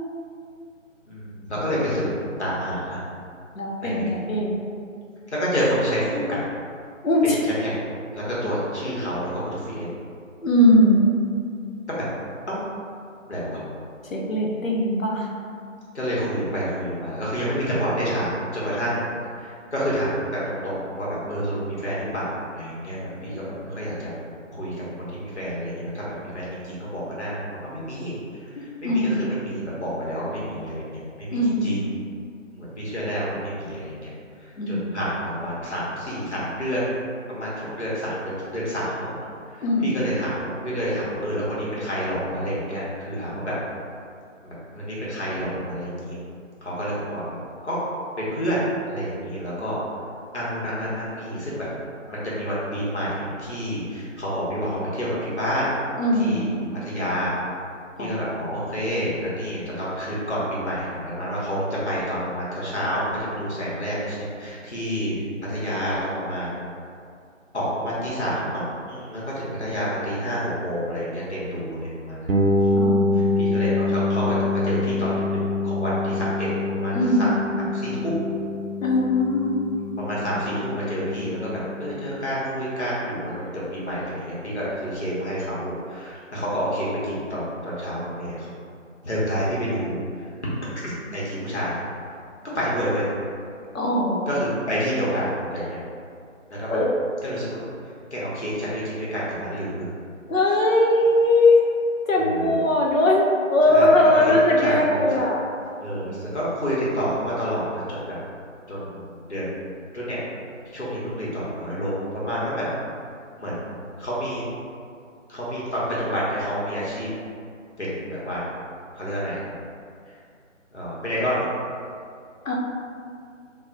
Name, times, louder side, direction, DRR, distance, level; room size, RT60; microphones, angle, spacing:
voice 1, 1.0-2.1 2.4-3.0 3.8-4.1 5.4-6.5 7.4-7.7 8.1-9.9 11.9-12.0 12.5-12.6 13.3-13.6 15.9-24.1 24.5-28.2 28.6-31.9 32.5-33.9 34.4-37.0 37.3-39.1 39.8-43.5 44.4-46.2 46.6-47.4 47.6-47.8 48.2-49.8 50.3-51.7 52.1-55.8 56.2-56.5 56.8-57.3 58.0-65.1 65.5-66.7 67.5-72.4 73.1-75.4 75.6-77.3 77.6-78.2 80.0-88.5 89.0-90.0 90.8-91.8 92.5-93.1 94.3-95.8 96.5-96.7 97.2-97.5 98.1-99.9 102.2-102.6 103.6-105.0 105.8-108.2 108.7-109.6 109.9-110.2 110.7-112.7 113.4-114.4 115.3-117.1 117.8-118.4 118.9-119.4 120.7-121.5, equal, 60° left, -7 dB, 0.9 m, -28 dB
voice 2, 3.6-4.6 7.0-7.4 10.4-11.1 14.1-15.3 28.6-29.2 31.3-31.8 34.6-34.9 39.6-40.0 56.0-56.4 58.0-58.1 72.8-73.1 76.9-77.4 78.8-79.5 93.7-94.5 96.7-96.9 100.3-101.6 102.1-105.4 122.4-122.6, left 1 dB, 80° left, -2 dB, 0.7 m, -20 dB
sound 1, 72.3-82.0, left 2 dB, 80° right, 0.5 m, -25 dB
3.0 x 2.0 x 2.6 m, 2.3 s
figure-of-eight pair, 180°, 39 cm